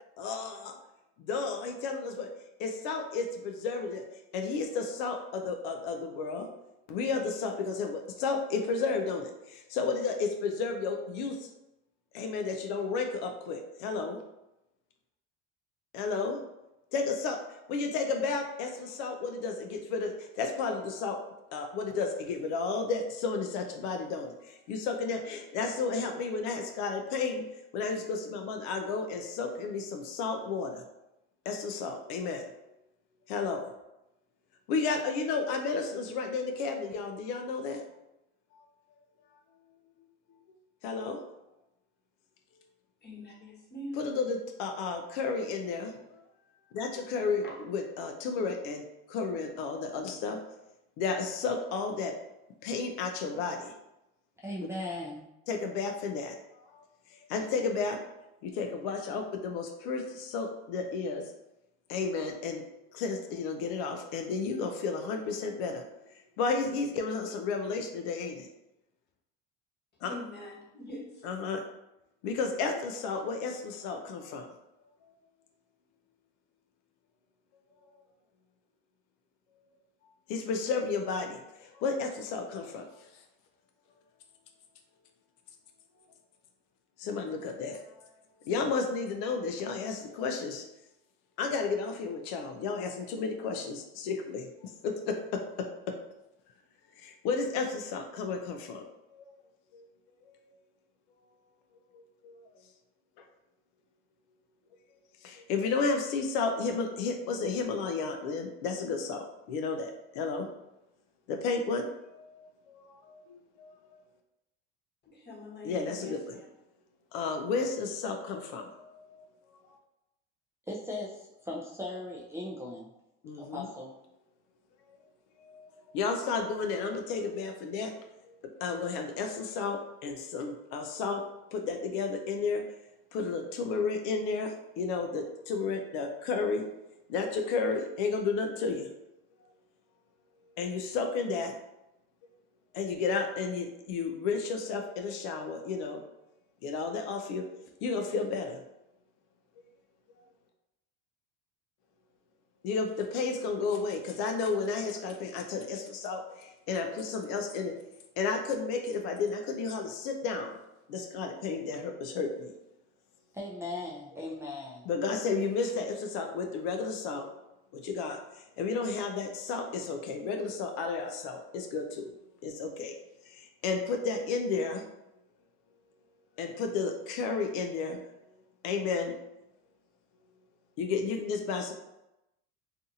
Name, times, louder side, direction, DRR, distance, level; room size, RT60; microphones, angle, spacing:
voice 1, 0.2-0.7 1.2-2.3 2.6-4.0 4.3-6.5 6.9-11.5 12.1-14.2 15.9-16.4 16.9-17.4 17.7-21.2 21.5-27.4 27.7-30.8 31.5-32.4 33.3-33.6 34.7-37.8 40.8-41.2 44.0-45.9 46.7-50.4 51.0-52.1 52.6-53.7 55.5-56.3 56.7-56.8 57.3-58.0 58.4-61.3 61.9-62.6 62.9-65.8 66.4-68.5 70.0-70.1 71.2-71.6 72.2-74.5 80.3-83.0 87.0-87.8 88.5-90.6 91.4-95.9 97.0-98.8 99.1-99.3 99.7-99.8 101.9-102.4 105.2-110.5 111.3-114.0 115.6-116.4 117.1-119.3 123.2-123.7 125.4-127.9 128.2-131.2 131.5-132.6 133.1-136.6 137.1-138.9 140.6-141.5 142.7-146.0 146.6-148.6 152.6-157.7 158.2-160.5 160.9-162.5 164.9-167.3 167.7-172.1 172.4-173.0 173.3-174.8 176.4-178.0 178.6-179.1 180.8-181.7, left 4 dB, 80° left, 5 dB, 0.4 m, -32 dB
voice 2, 43.0-44.1 47.4-47.5 70.0-71.2 115.1-116.5, left 1 dB, 35° left, -3 dB, 1.0 m, -44 dB
voice 3, 54.4-55.3 120.7-122.9 123.4-123.9 163.3-164.8, left 2 dB, 10° right, -6 dB, 0.4 m, -38 dB
2.6 x 2.4 x 2.6 m, 0.91 s
supercardioid pair, 100°, 30 cm